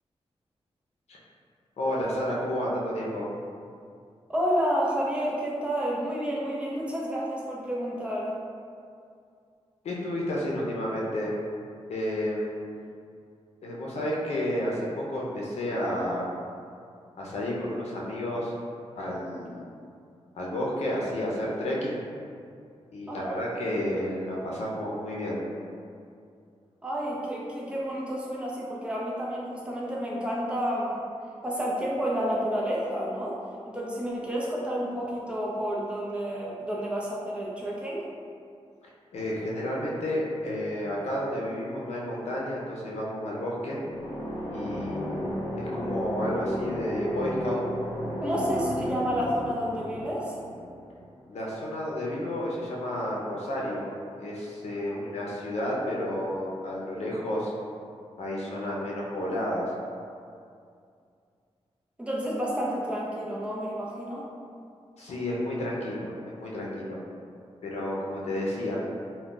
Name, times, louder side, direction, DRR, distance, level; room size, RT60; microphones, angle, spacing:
voice 1, 1.8-3.3 9.8-11.3 11.9-12.8 13.6-16.3 17.2-18.5 19.0-19.7 20.3-22.0 22.9-25.4 39.1-43.8 44.5-45.2 45.6-47.6 51.3-53.9 54.2-57.5 58.2-59.7 65.0-67.0 67.6-68.8, left 1 dB, 90° left, -4 dB, 0.5 m, -31 dB
voice 2, 4.3-8.3 23.1-23.4 26.8-31.0 31.4-33.4 33.7-38.1 48.2-50.4 54.8-55.0 62.0-64.3, equal, 10° right, -5 dB, 0.5 m, -30 dB
sound 1, 43.8-51.5, equal, 30° left, 0.7 m, -33 dB
2.3 x 2.1 x 3.7 m, 2.4 s
wide cardioid pair, 120°, 11 cm